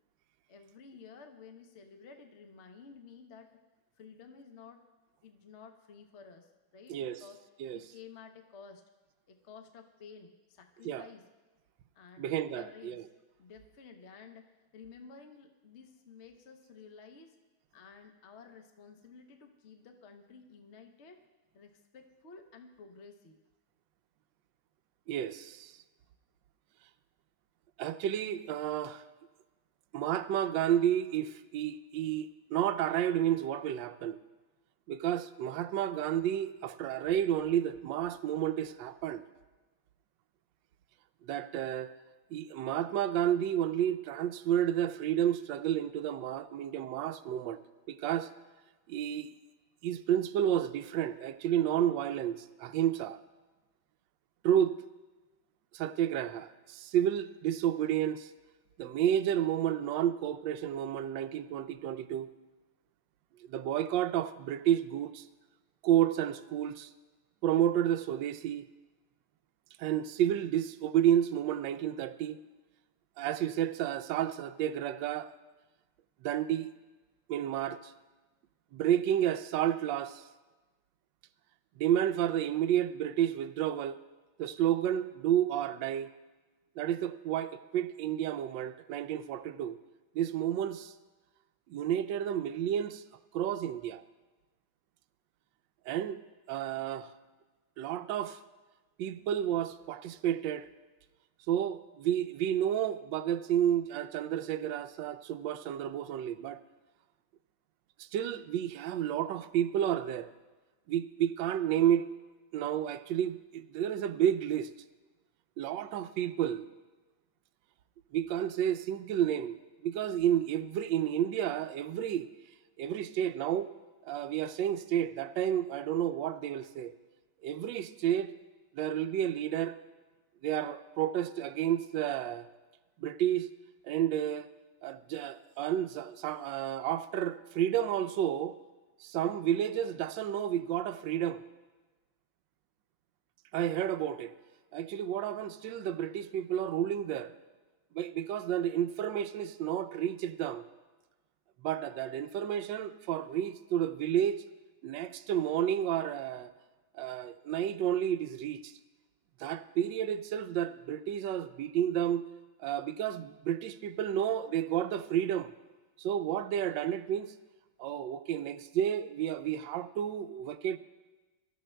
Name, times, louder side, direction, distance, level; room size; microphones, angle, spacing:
voice 1, 0.5-3.5 4.0-4.8 5.2-7.4 7.7-8.8 9.3-11.3 11.9-13.0 13.4-14.5 14.7-17.4 17.7-21.2 21.5-23.4, left 5 dB, 60° left, 0.7 m, -52 dB
voice 2, 6.9-7.2 7.6-7.8 10.8-11.0 12.2-13.0 25.1-25.7 27.8-29.0 29.9-34.2 34.9-39.2 41.2-41.9 42.3-47.6 47.9-48.3 48.9-49.3 49.8-53.2 54.4-54.8 55.7-58.3 58.8-62.3 63.5-65.3 65.8-66.9 67.4-68.6 69.8-72.4 73.2-75.3 76.2-76.7 77.3-77.9 78.7-80.2 81.8-84.0 84.4-86.1 86.8-89.8 90.1-90.9 91.7-93.0 93.3-94.0 95.9-96.2 96.5-97.1 97.8-98.4 99.0-100.7 101.5-106.6 108.0-110.3 110.9-112.1 112.5-114.7 115.6-116.6 118.1-122.3 122.8-123.7 124.0-126.9 127.4-128.3 128.7-129.8 130.4-132.5 133.0-133.5 133.8-134.5 134.8-138.6 139.0-141.4 143.5-144.3 144.7-147.3 147.9-150.6 151.6-154.4 154.8-156.5 156.9-158.7 159.4-162.3 162.6-165.5 166.0-167.3 167.8-170.8, right 10 dB, 75° right, 1.1 m, -31 dB
24.0 x 13.0 x 2.2 m
omnidirectional pair, 2.3 m